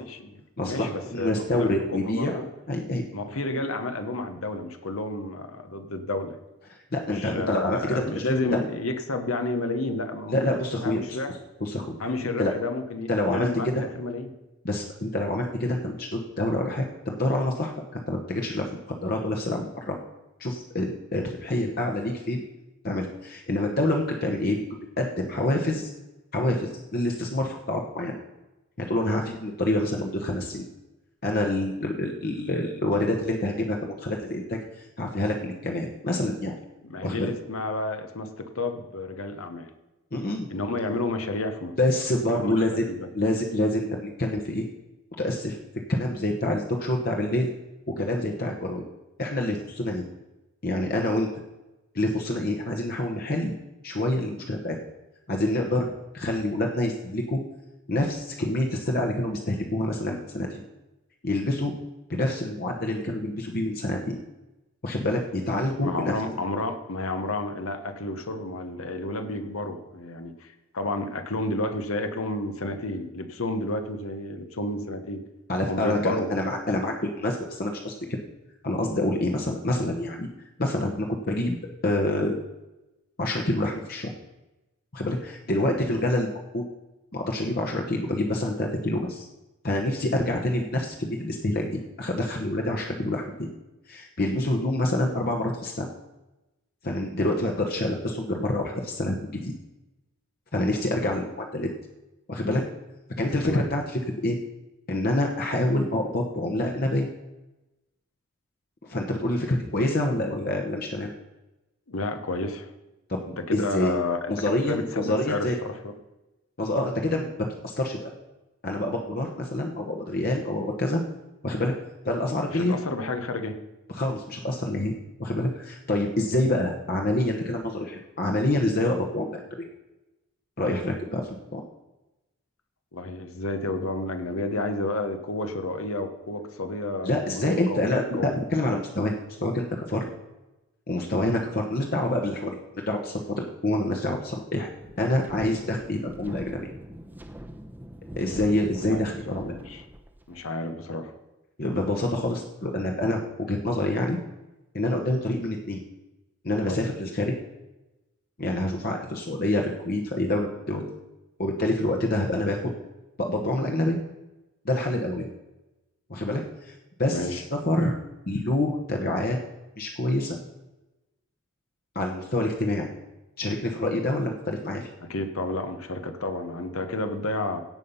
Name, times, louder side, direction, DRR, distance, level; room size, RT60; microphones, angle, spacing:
voice 1, 0.0-2.5 3.1-6.4 7.0-11.4 12.0-14.3 36.8-39.7 40.5-41.8 42.3-43.1 65.8-75.2 75.6-76.3 103.4-103.7 111.9-112.7 113.4-114.2 114.7-115.9 122.5-123.6 132.9-137.8 138.1-138.4 148.8-149.8 150.3-151.1 156.7-156.8 167.1-167.4 175.0-177.6, left 2 dB, 85° left, 8 dB, 1.1 m, -31 dB
voice 2, 0.6-2.4 2.7-3.0 6.9-8.7 10.3-11.0 11.6-11.9 12.4-12.5 13.1-13.5 14.6-20.0 20.4-22.4 22.8-24.6 25.0-25.9 26.3-28.1 28.8-30.6 31.2-36.5 37.0-37.3 40.1-40.5 41.8-42.8 43.1-44.6 45.2-45.6 45.9-47.5 48.0-48.8 49.2-50.1 50.6-51.3 51.9-53.5 53.8-54.8 55.3-57.4 57.9-60.6 61.2-61.7 62.1-64.2 64.8-66.1 75.5-78.2 78.6-80.3 80.6-81.6 81.8-82.4 83.2-84.1 84.9-86.6 87.1-89.3 89.6-93.5 93.9-95.9 96.8-99.5 100.5-101.7 102.3-102.6 103.2-104.4 104.9-107.1 108.9-111.1 113.1-113.9 114.3-115.6 116.6-117.3 117.6-118.1 118.6-121.0 121.4-121.7 122.0-122.7 123.9-124.9 125.2-129.6 130.6-131.6 137.0-138.0 138.3-139.1 139.4-140.0 140.9-144.7 145.0-146.7 148.2-149.5 151.6-154.2 154.7-155.8 156.4-157.4 158.4-160.9 161.4-162.7 163.3-164.0 164.6-165.3 166.1-166.7 167.0-167.9 168.3-169.4 169.8-170.4 171.9-172.9 173.4-174.9, left 1 dB, 45° left, 1 dB, 1.1 m, -27 dB
Wind, 144.8-150.4, equal, 10° right, 0.8 m, -42 dB
16.5 x 5.6 x 5.5 m, 1.0 s
head